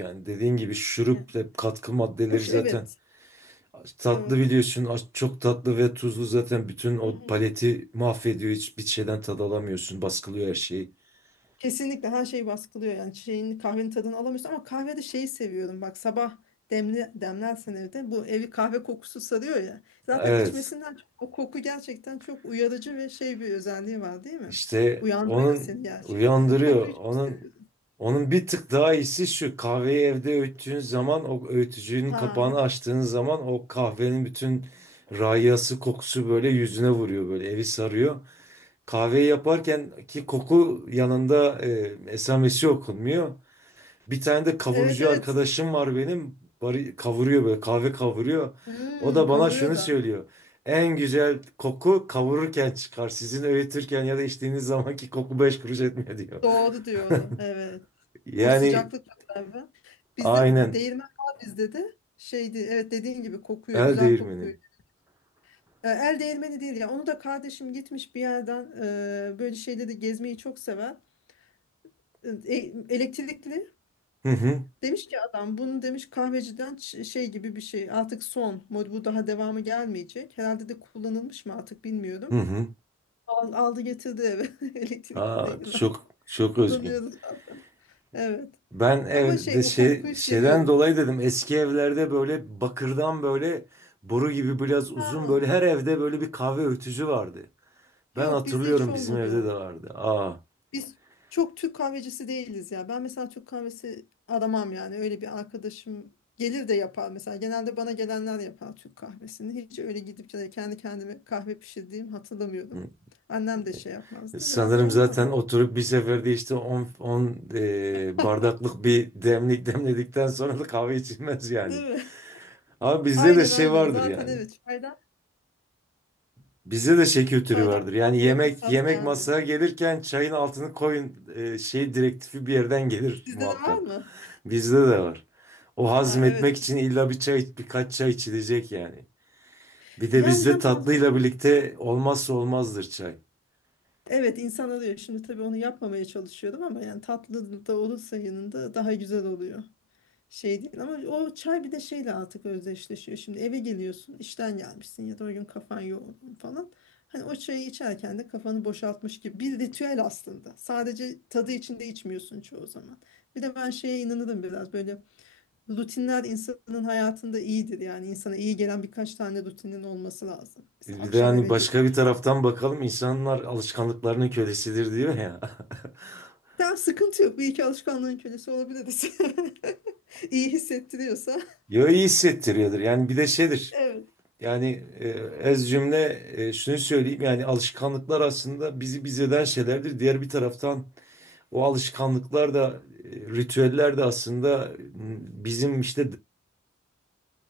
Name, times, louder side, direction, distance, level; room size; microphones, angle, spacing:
voice 1, 0.0-2.8 3.7-10.9 20.1-20.5 24.5-25.7 26.0-27.4 28.0-34.7 35.1-38.2 38.9-43.3 44.1-46.3 46.6-50.2 50.7-56.4 57.1-57.2 58.3-58.8 60.2-60.7 63.7-64.5 74.2-74.6 82.3-82.7 85.1-86.0 86.3-86.9 88.7-93.6 94.0-97.5 98.2-100.4 112.7-112.9 114.3-121.8 122.8-124.3 126.7-133.8 134.4-135.2 135.5-139.0 140.0-143.2 170.9-176.3 181.7-183.7 184.4-190.8 191.5-196.2, right 1 dB, 15° right, 0.6 m, -24 dB
voice 2, 2.3-2.8 4.1-4.3 7.0-7.3 11.6-16.4 16.7-19.8 20.1-24.6 25.0-26.7 27.3-27.4 32.1-32.5 44.7-45.2 48.7-49.9 56.4-57.8 58.4-58.9 59.3-61.9 62.2-64.5 65.8-71.0 72.2-73.7 74.8-82.3 83.3-85.8 86.6-87.6 88.1-88.5 89.1-90.7 95.0-95.4 98.2-99.5 100.7-100.9 101.3-104.0 104.3-106.1 106.4-108.8 109.0-112.8 113.3-115.3 118.2-118.5 121.6-122.1 123.2-125.0 127.5-128.4 128.6-129.2 133.3-134.1 136.0-136.5 139.8-140.8 144.1-149.7 150.3-156.7 157.1-163.0 163.4-165.0 165.7-170.5 171.0-171.7 176.6-179.8 180.1-181.5 183.7-184.0, left 5 dB, 85° left, 0.5 m, -30 dB
3.1 x 2.4 x 2.7 m
head